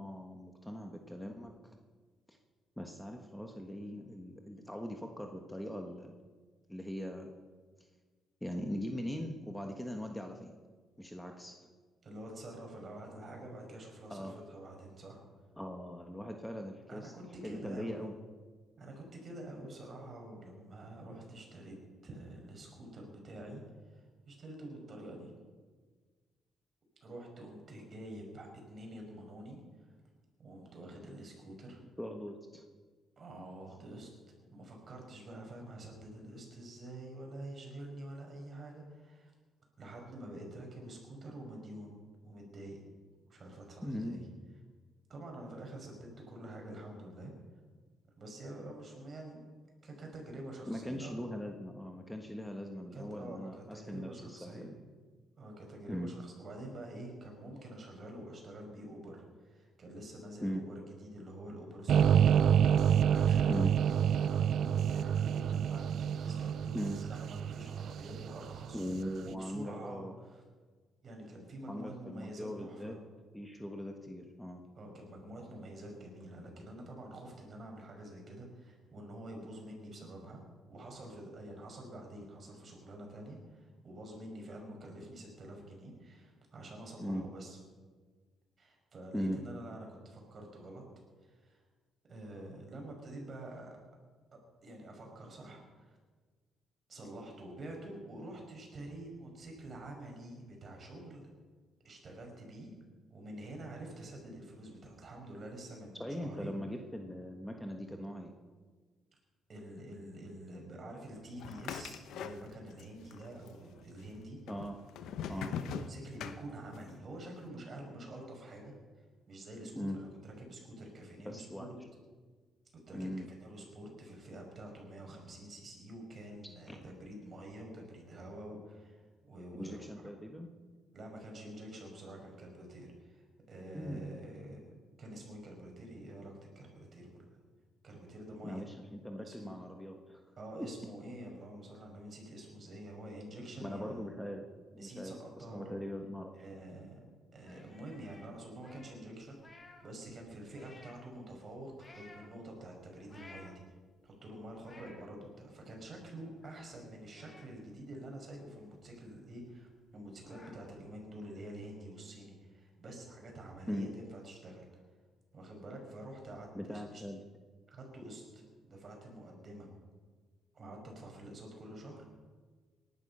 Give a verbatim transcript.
آه، مقتنع بكلامك. بس عارف خلاص اللي ايه، اللي اتعود يفكر بالطريقة ال- اللي هي يعني نجيب منين وبعد كده نودي على فين، مش العكس. اللي هو تصرف الأول في حاجة بعد كده أشوف لو اه صرفتها بعدين، صح؟ اه الواحد فعلا الحكاية أنا كنت الحكاية دي كده سلبية قوي. أوي. أنا كنت كده أوي بصراحة، ولما رحت اشتريت آه، السكوتر بتاعي اشتريته بالطريقة دي. رحت قمت جايب اتنين يضمنوني، وقمت واخد السكوتر. تقعد وسط. اه قسط، ما فكرتش بقى فاهم هسدد القسط ازاي ولا هيشغلني ولا اي حاجة، لحد ما بقيت راكب سكوتر ومديون ومتضايق، مش عارف ادفع ازاي. مم. طبعا انا في الاخر سددت كل حاجة الحمد لله. بس هي مش يعني ك- كتجربة ما كانش شخصية. لها لازمة، اه ما كانش لها لازمة من كانت الأول إن اه أنا أسحل كتجربة نفسي السحلة شخصية. دي. اه كتجربة مم. شخص. وبعدين بقى ايه، كان ممكن اشغله واشتغل بيه اوبر. كان لسه نازل مم. الاوبر الجديد اللي هو الاوبر الصغير. دي حاجة تنفعني استخدمه، بس مم. انا ما رضيتش، العربية دي ارخص وعندك وسرعة. اه يعني كان في مجموعة عندك في مميزات المنطقة بالذات تحفة. في الشغل ده كتير اه. اه كان مجموعة مميزات جميلة، لكن انا طبعا خفت ان انا اعمل حاجة زي كده وان هو يبوظ مني بسببها. وحصل في يعني حصل بعدين، حصل في شغلانة تانية وباظ مني فعلا وكلفني ستة آلاف جنيه عشان اصلحه مم. بس. فلقيت ان مم. انا لا، انا كنت فكرت غلط. أه لما ابتديت بقى يعني افكر صح، صلحته وبعته ورحت اشتريت موتوسيكل عملي بتاع شغل، اشتغلت بيه. ومن هنا عرفت اسدد الفلوس بتاعت الحمد لله لسه من صحيح، انت شهرين. لما جبت ال- المكنة دي كانت نوعها ايه؟ ال ال ال عارف التي في اس اللي هي المكن الهندي ده او ال- الهندي. اه اه. الموتوسيكل بيكون عملي، هو شكله مش أل مش الطف حاجه، مش زي السكوتر. انا مم. كنت راكب سكوتر كافينيرو بس وحش. سبورت. كنت راكب مم. كافينيرو سبورت في الفئه بتاعته مية وخمسين سي سي، وكان آه، تبريد ميه وتبريد هواء و... و... و... انجكشن تقريبا. لا ما كانش انجكشن بصراحه، كان كربراتير. مم. آه... كان اسمه ايه كربراتير؟ ايه علاقه الكربراتير بال الكربراتير ده ميه. معلش عشان انت مركز مع اسمه العربيات. اه اسمه ايه، اللهم صل على النبي، نسيت اسمه ازاي، هو انجكشن ما انا برضو يا مش عارف. مش نسيت عارف بس هو سقطتها. تقريبا ما اعرفش. آه آه المهم يعني اللي انا اقصد ان هو ما كانش انجكشن، بس كان في الفئة بتاعته متفوق بال- بالنقطة بتاعة تبريد المية دي. تحط له المية الخضراء يبرد وبتاع، فكان شكله احسن من الشكل الجديد اللي انا سايقه في الموتوسيكل الايه، الموتوسيكلات بتاعة اليومين دول اللي هي الهندي والصيني. بس حاجات عملية مم. تنفع تشتغل، واخد بالك. فروحت قعدت بتاع اشت- السد. خدته قسط، دفعت المقدمة وقعدت ادفع في الاقساط كل شهر.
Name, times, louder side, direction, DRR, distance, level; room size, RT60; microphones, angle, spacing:
voice 1, 0.0-1.8 2.3-2.4 2.8-6.2 6.7-7.3 8.4-10.5 11.0-11.6 14.1-14.3 15.6-17.1 17.4-18.1 32.0-32.6 43.8-44.2 50.7-54.7 55.9-56.1 60.4-60.6 63.5-63.7 66.7-67.0 68.7-70.2 71.7-73.0 73.3-74.6 87.0-87.3 89.1-89.4 106.0-108.3 114.5-114.8 115.3-115.5 119.7-120.0 121.2-121.7 122.9-123.2 126.7-126.8 129.6-130.5 133.7-134.0 138.4-140.2 143.6-144.4 144.7-146.3 163.7-163.9 166.5-167.2, equal, 5° left, 3 dB, 1.4 m, -40 dB
voice 2, 12.0-15.2 16.9-18.1 18.8-21.8 22.0-23.6 23.9-25.3 27.0-29.9 30.4-31.8 33.2-34.1 34.4-39.3 39.8-42.8 43.3-44.2 45.1-47.3 48.2-49.5 49.8-51.1 52.9-54.8 55.4-60.7 61.0-68.8 69.2-70.4 71.0-73.0 74.8-80.4 80.7-87.6 88.6-90.8 91.2-91.6 92.1-93.8 94.3-96.0 96.9-101.3 101.8-102.7 103.1-106.6 109.5-114.4 115.2-118.7 119.3-121.7 122.9-129.8 130.9-137.2 137.8-138.7 139.2-139.5 140.4-144.0 144.7-145.8 146.3-147.0 147.3-153.8 154.0-164.8 165.3-167.0 167.7-169.7 170.5-172.0, right 1 dB, 45° right, 1 dB, 5.4 m, -47 dB
sound 1, 61.9-69.0, right 8 dB, 65° right, 0.3 m, -28 dB
sound 2, 111.4-112.8 113.1-113.8 114.5-116.9, left 8 dB, 85° left, 0.9 m, -41 dB
sound 3, 147.4-149.9 150.2-151.2 151.7-152.3 152.9-153.8 154.3-155.1 155.6-155.7 155.9-156.8 157.1-158.7 159.0-159.1 159.5-159.6 159.9-160.5, left 2 dB, 30° left, 3.2 m, -57 dB
19.0 x 11.5 x 5.6 m, 1.5 s
cardioid pair, 90°, 0 cm